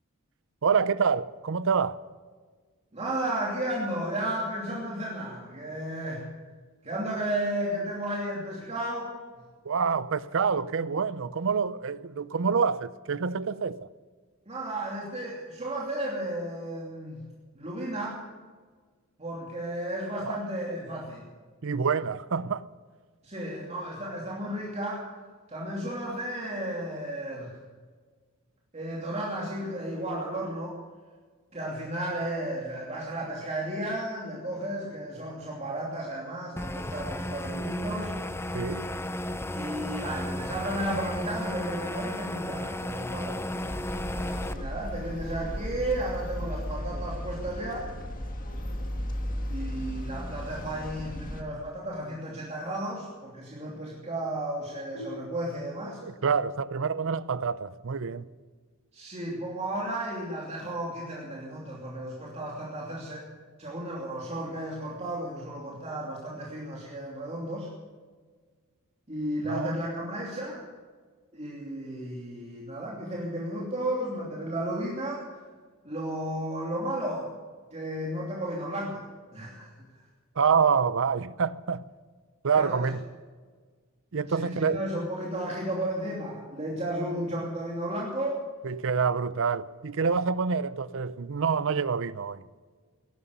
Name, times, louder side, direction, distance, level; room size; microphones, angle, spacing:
voice 1, 0.6-2.0 9.6-13.9 20.2-20.4 21.6-22.7 38.5-38.9 56.0-58.3 69.5-69.8 80.4-81.8 82.4-83.0 84.1-84.8 88.6-92.4, right 5 dB, 65° right, 0.6 m, -27 dB
voice 2, 2.9-6.2 6.8-9.1 14.5-17.2 17.6-18.2 19.2-21.3 23.2-25.1 25.5-27.6 28.7-30.8 31.5-38.1 39.5-43.5 44.4-47.9 49.5-56.0 58.9-63.3 63.6-67.7 69.1-70.6 71.3-75.2 75.8-77.3 77.7-79.0 79.3-79.7 82.5-83.0 84.3-88.4, right 1 dB, 30° right, 2.8 m, -33 dB
sound 1, 36.6-44.5, left 1 dB, 10° left, 0.6 m, -34 dB
sound 2, 43.6-51.4, equal, 40° left, 1.9 m, -35 dB
sound 3, 54.9-58.3, left 1 dB, 80° left, 4.6 m, -47 dB
17.5 x 11.5 x 6.8 m
head